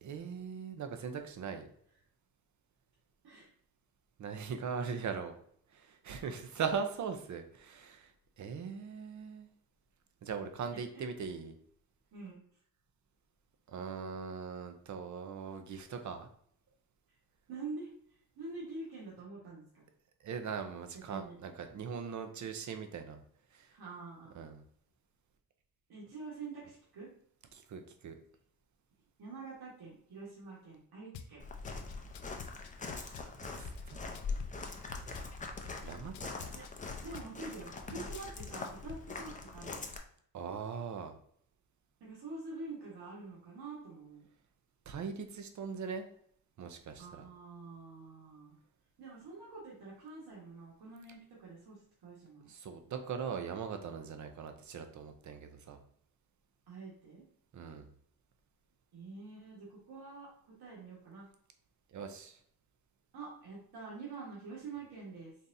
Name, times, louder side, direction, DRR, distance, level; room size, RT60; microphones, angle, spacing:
voice 1, 0.0-1.7 4.2-5.3 5.7-9.5 10.2-11.6 13.7-16.3 20.2-23.2 23.5-23.7 24.3-24.6 27.5-28.2 33.4-34.0 35.8-36.1 36.4-36.5 40.3-41.2 44.9-46.1 46.6-47.2 52.5-55.8 57.5-57.9 61.9-62.4, right 6 dB, 50° right, 7 dB, 0.6 m, -40 dB
voice 2, 10.7-11.0 12.1-12.4 17.5-17.9 18.3-19.8 21.1-21.3 23.7-24.3 25.9-27.1 29.2-31.4 36.5-36.7 37.0-39.8 42.0-44.2 47.0-48.5 49.0-52.5 56.7-57.2 58.9-61.3 63.1-65.3, right 3 dB, 70° right, -6 dB, 1.4 m, -46 dB
Drum kit / Bass drum, 31.1-31.3 31.6-33.3 33.6-35.3 35.6-37.3 37.8-39.1, left 7 dB, 80° left, 0.5 m, -49 dB
Walk footsteps, 31.4-40.0, left 3 dB, 20° left, 0.4 m, -42 dB
4.1 x 3.5 x 2.6 m, 0.63 s
wide cardioid pair, 165°, 39 cm